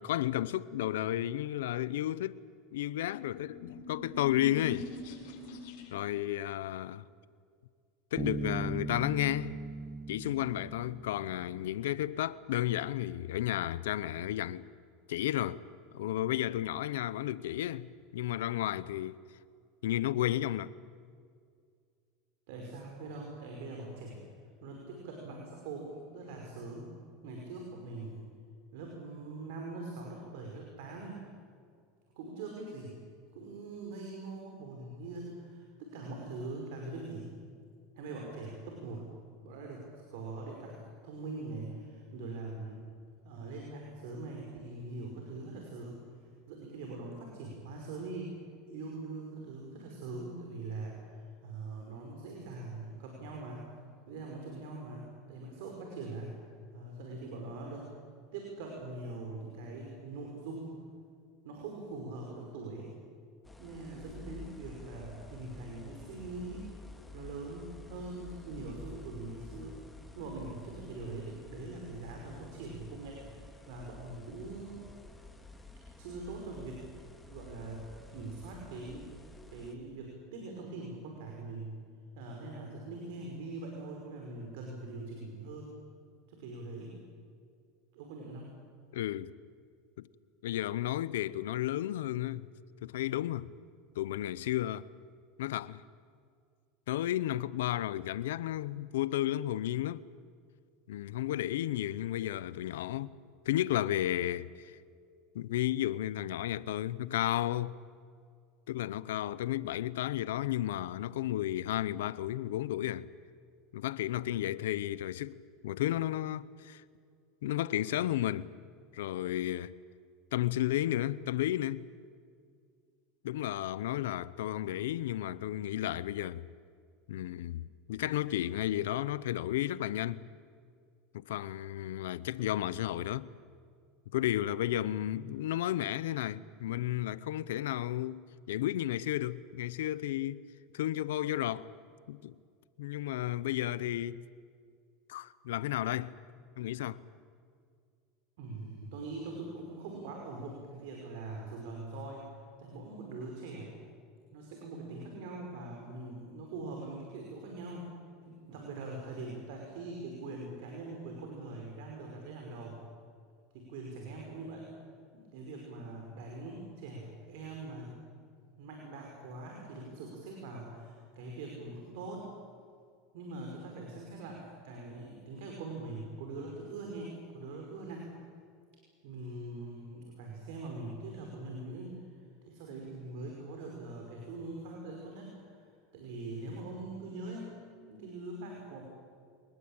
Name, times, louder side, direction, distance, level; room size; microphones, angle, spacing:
voice 1, 0.0-2.4 2.7-4.9 5.9-7.1 8.1-9.6 10.1-14.7 15.1-15.6 15.9-19.2 19.8-20.7 88.9-89.3 90.0-90.1 90.4-92.5 92.8-93.5 94.0-94.8 95.4-95.8 96.9-100.0 100.9-103.1 103.5-104.8 105.3-107.7 108.7-113.1 113.7-115.4 115.6-116.8 117.4-118.5 118.9-119.7 120.3-121.8 123.2-126.4 127.1-130.2 131.1-133.3 134.1-140.4 140.7-141.7 142.1-142.3 142.8-144.2 145.1-146.1 146.6-147.0, left 13 dB, 90° left, 0.8 m, -33 dB
sound 1, 3.3-6.2, left 5 dB, 70° left, 6.4 m, -43 dB
Bass guitar, 8.2-11.9, right 3 dB, 20° right, 0.9 m, -39 dB
voice 2, 22.5-24.2 24.6-26.9 27.2-28.2 28.7-31.2 32.2-33.0 33.3-37.3 38.0-39.1 39.4-42.9 43.2-46.0 46.5-48.3 48.7-53.7 54.1-56.4 56.7-57.9 58.3-60.7 61.4-62.9 63.6-66.7 67.1-69.8 70.1-74.8 76.0-76.9 77.3-81.8 82.2-85.7 86.3-87.0 87.9-88.6 148.4-152.3 152.6-153.7 154.3-158.0 158.2-162.8 163.5-164.7 165.1-167.9 168.6-172.3 173.1-178.2 179.0-182.0 182.4-187.6 187.9-188.8, right 2 dB, 75° right, 5.5 m, -42 dB
sound 2, 63.4-79.8, left 2 dB, 5° left, 2.4 m, -51 dB
25.5 x 20.5 x 8.9 m
supercardioid pair, 125°, 0 cm